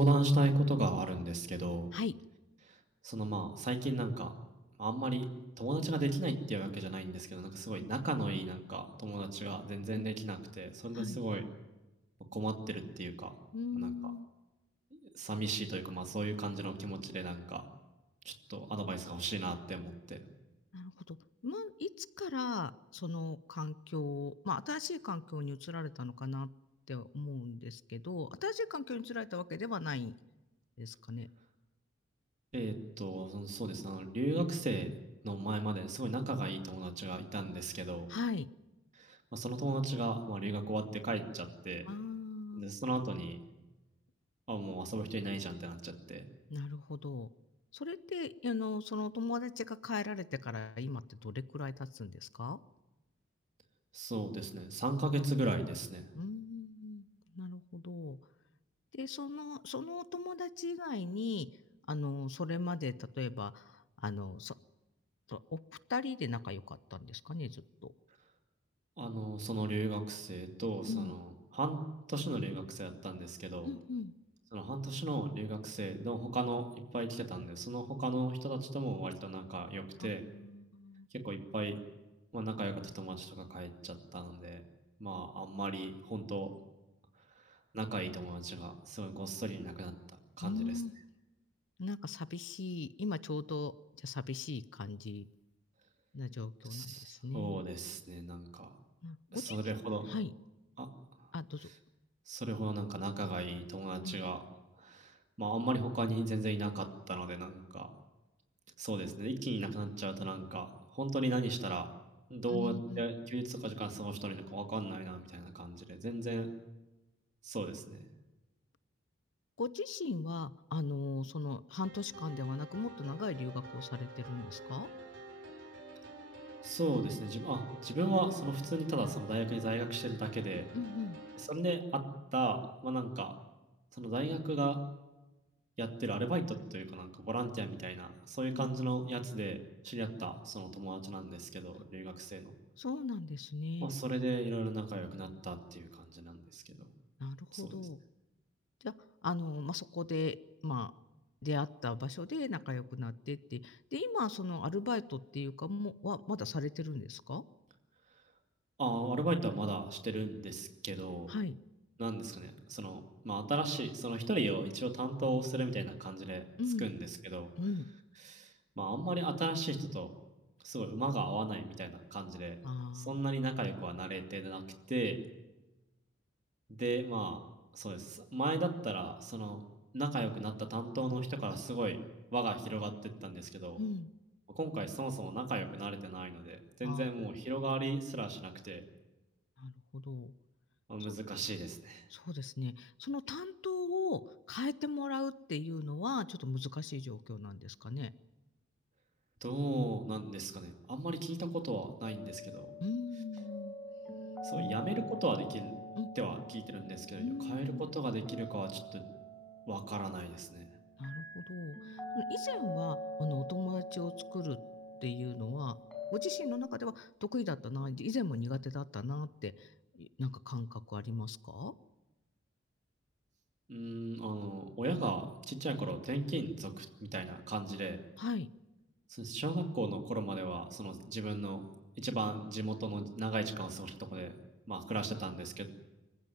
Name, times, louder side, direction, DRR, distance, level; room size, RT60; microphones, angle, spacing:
voice 1, 0.0-1.9 2.6-2.8 3.0-4.3 4.8-5.3 5.6-11.4 12.3-13.3 13.7-14.1 14.9-17.6 18.3-20.2 32.5-34.9 35.2-38.1 38.9-41.8 42.5-43.4 44.5-46.2 53.9-56.0 69.0-71.8 72.1-73.7 74.5-76.7 76.9-80.2 81.1-81.8 82.3-84.6 85.0-86.5 87.4-89.9 90.4-90.8 96.6-98.7 99.3-100.1 100.8-100.9 102.3-104.4 104.8-107.9 108.8-111.9 112.3-116.5 117.4-118.0 126.6-130.6 131.4-132.0 132.3-133.3 133.9-134.8 135.8-139.6 139.8-142.5 143.8-146.8 147.5-147.8 158.8-161.3 162.0-166.4 166.8-167.5 168.2-170.1 170.6-172.6 172.9-174.6 174.9-175.2 176.7-177.4 177.7-179.6 179.9-182.0 182.3-183.8 184.5-188.8 190.9-192.0 199.4-202.7 204.4-205.8 206.2-209.0 209.7-210.6 223.7-228.0 229.1-231.6 232.0-234.3 234.7-235.7, right 2 dB, 40° right, 5 dB, 2.5 m, -36 dB
voice 2, 13.5-14.3 20.7-21.2 21.4-26.5 26.9-30.1 30.8-31.3 38.1-38.5 41.9-42.7 46.5-47.3 47.7-52.6 56.1-57.1 57.3-58.2 58.9-61.5 61.9-64.5 65.3-65.6 65.9-67.6 70.9-71.1 73.6-74.1 80.0-81.1 90.4-90.9 91.8-93.7 94.0-95.3 96.1-97.6 99.0-99.6 100.1-100.3 101.3-101.7 104.0-104.2 112.5-113.0 119.6-124.9 130.7-131.2 138.5-138.7 142.8-143.9 147.2-148.0 148.8-148.9 149.2-150.4 150.6-150.9 151.4-157.4 161.3-161.6 166.6-166.8 167.6-167.9 172.6-173.2 183.8-184.1 186.8-187.3 189.6-190.3 192.1-194.2 194.5-198.1 202.8-203.7 204.5-204.8 206.0-206.1 207.2-207.8 211.0-214.6 215.0-215.7 216.1-219.7 219.9-221.7 228.2-228.5, left 4 dB, 75° left, 18 dB, 0.7 m, -38 dB
Investigation Piano, 121.8-131.4, right 2 dB, 70° right, 4.2 m, -49 dB
sound 1, 202.0-216.5, left 1 dB, 5° left, 5.1 m, -44 dB
25.5 x 15.0 x 9.3 m, 1.0 s
head